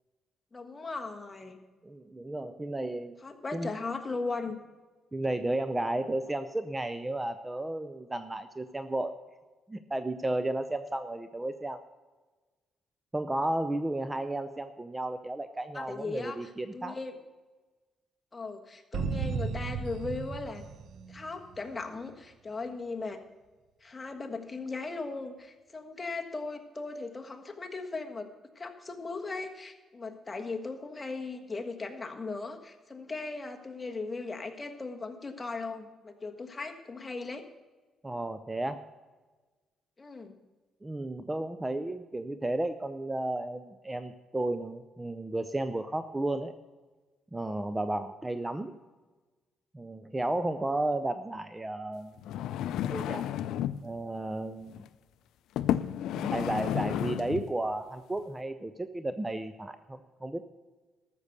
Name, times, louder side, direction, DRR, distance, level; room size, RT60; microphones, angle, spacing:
voice 1, 0.5-1.6 3.2-4.6 15.7-17.2 18.3-20.6 21.1-23.2 23.8-28.3 28.5-37.4 40.0-40.3, left 3 dB, 25° left, 3 dB, 1.5 m, -38 dB
voice 2, 1.8-3.2 3.5-3.7 5.1-9.2 9.7-11.8 13.1-17.0 38.0-38.9 40.8-46.5 47.3-48.8 49.7-52.2 52.9-53.3 53.8-54.8 56.1-60.5, right 1 dB, 15° right, 10 dB, 0.6 m, -33 dB
sound 1, 18.9-21.7, right 5 dB, 70° right, 0.8 m, -34 dB
sound 2, 52.2-53.9 54.7-54.9 55.6-57.5 58.2-58.3, left 11 dB, 85° left, 0.4 m, -32 dB
13.5 x 6.8 x 6.6 m, 1.3 s
cardioid pair, 90°, 0 cm